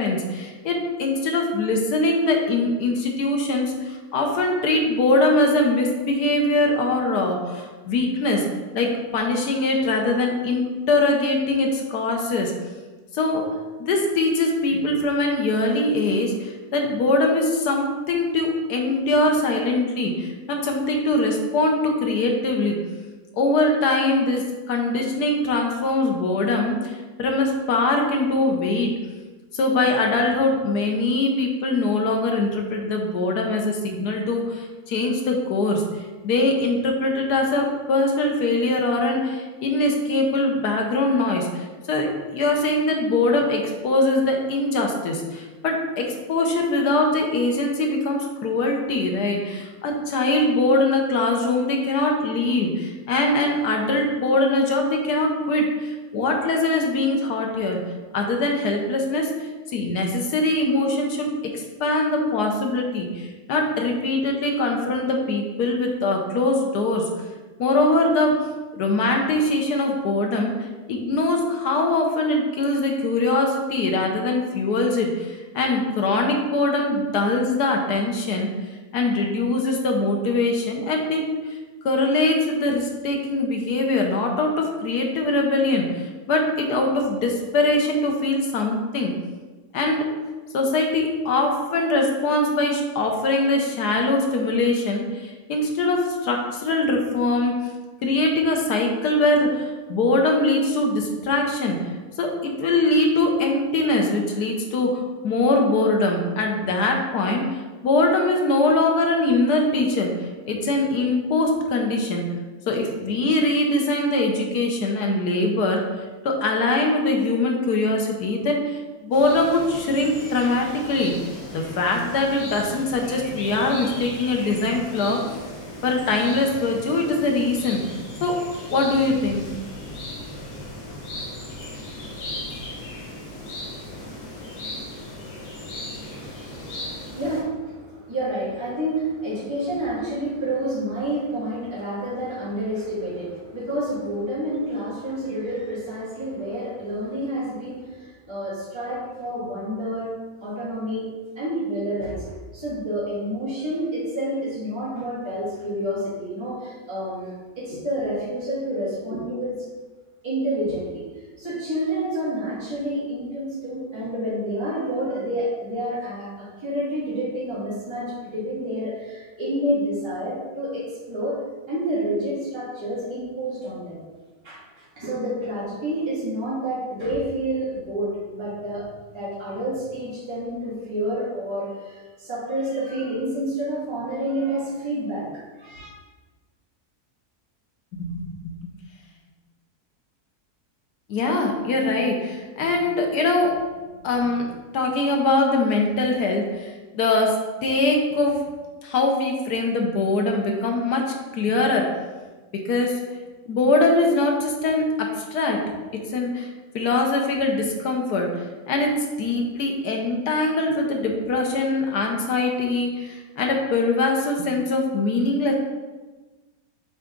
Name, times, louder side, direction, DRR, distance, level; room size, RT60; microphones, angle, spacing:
voice 1, 0.0-8.4 8.7-12.5 13.1-13.5 13.8-22.8 23.4-28.9 29.5-35.8 36.2-57.8 58.1-61.3 61.5-67.1 67.6-68.4 68.7-70.5 70.9-78.5 78.9-81.3 81.8-89.1 89.7-90.0 90.5-97.6 98.0-101.9 102.2-110.1 110.5-112.2 112.7-115.8 116.2-121.1 121.5-125.2 125.8-127.8 128.2-128.4 128.7-129.5 187.9-188.5 191.1-193.6 194.0-194.5 194.7-198.4 198.8-201.9 202.6-203.0 203.5-205.6 206.1-206.5 206.7-208.3 208.7-215.5, left 2 dB, 90° left, 2 dB, 1.4 m, -22 dB
sound 1, 119.1-137.4, left 1 dB, 65° left, 1.5 m, -36 dB
voice 2, 136.0-150.1 150.4-151.1 151.3-159.5 160.2-161.0 161.4-170.8 171.1-171.4 171.7-174.0 174.4-178.8 179.1-185.3 185.6-185.9, right 1 dB, 15° right, -10 dB, 2.0 m, -29 dB
7.0 x 4.0 x 3.7 m, 1.3 s
omnidirectional pair, 1.6 m